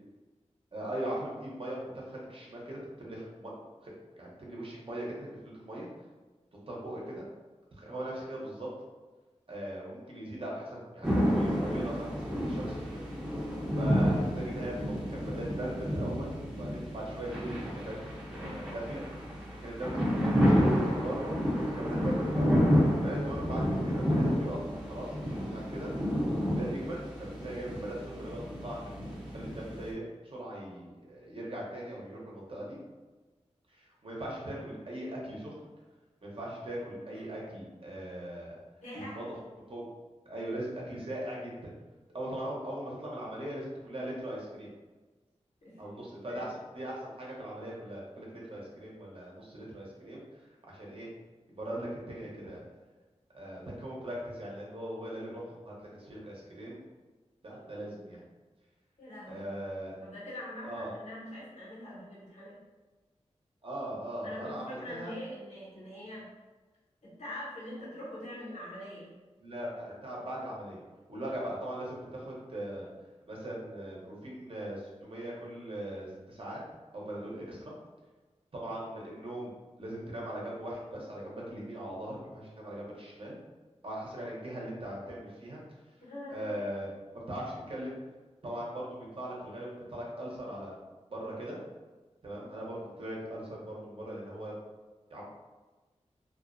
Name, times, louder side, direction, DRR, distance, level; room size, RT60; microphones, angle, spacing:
voice 1, 0.7-3.5 3.8-5.9 6.7-7.2 7.8-8.7 9.5-13.0 13.8-14.7 15.1-17.9 18.3-19.0 19.6-21.4 21.7-22.6 23.0-24.6 24.9-25.9 26.4-27.0 27.3-32.8 33.8-35.6 36.2-38.6 38.9-39.4 39.7-39.9 40.3-41.5 42.1-44.7 45.8-50.2 50.7-51.1 51.5-52.6 53.3-56.8 57.4-58.2 59.3-60.0 60.6-60.9 63.6-65.1 69.4-70.8 71.1-72.9 73.3-76.6 76.9-77.7 78.5-83.4 83.8-85.8 86.3-86.9 87.3-88.0 88.4-90.8 91.1-91.6 92.2-94.5 95.1-95.2, right 1 dB, 50° right, -4 dB, 0.8 m, -40 dB
sound 1, 11.0-29.9, equal, 5° right, 0.6 m, -30 dB
voice 2, 38.8-39.2 45.6-45.8 46.3-46.5 59.0-59.5 60.0-62.6 64.2-66.2 67.0-69.1 86.0-86.6, left 1 dB, 80° left, -8 dB, 1.0 m, -43 dB
2.3 x 2.1 x 2.5 m, 1.2 s
wide cardioid pair, 55°, 12 cm